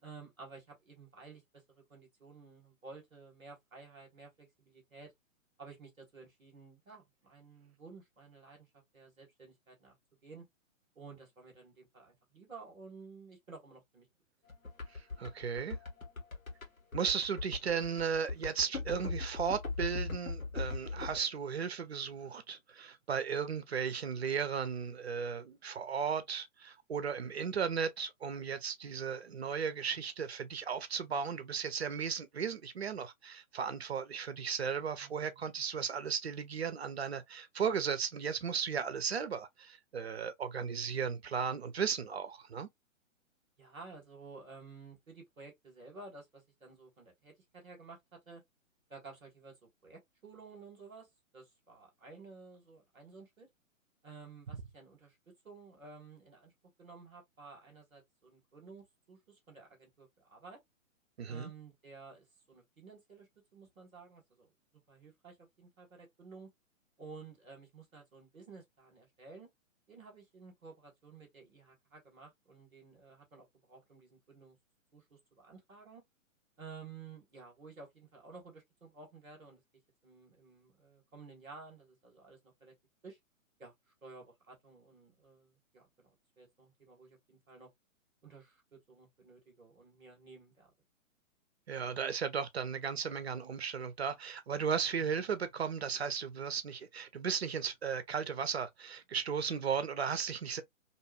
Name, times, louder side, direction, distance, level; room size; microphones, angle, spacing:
voice 1, 0.0-5.1 5.6-10.0 10.2-10.5 10.9-14.1 35.0-35.4 43.6-48.4 48.9-53.5 54.0-55.2 55.4-56.5 56.8-60.6 61.3-66.5 67.0-69.5 69.9-74.6 74.9-76.0 76.6-79.6 80.0-82.7 83.0-83.2 83.6-83.7 84.0-86.1 86.4-87.7 88.2-90.7, right 4 dB, ahead, 0.4 m, -53 dB
sound 1, 14.5-21.2, left 3 dB, 85° left, 1.3 m, -39 dB
voice 2, 14.9-15.8 16.9-42.7 61.2-61.5 91.7-100.6, right 6 dB, 50° right, 0.5 m, -35 dB
2.7 x 2.3 x 2.8 m
figure-of-eight pair, 125°, 41 cm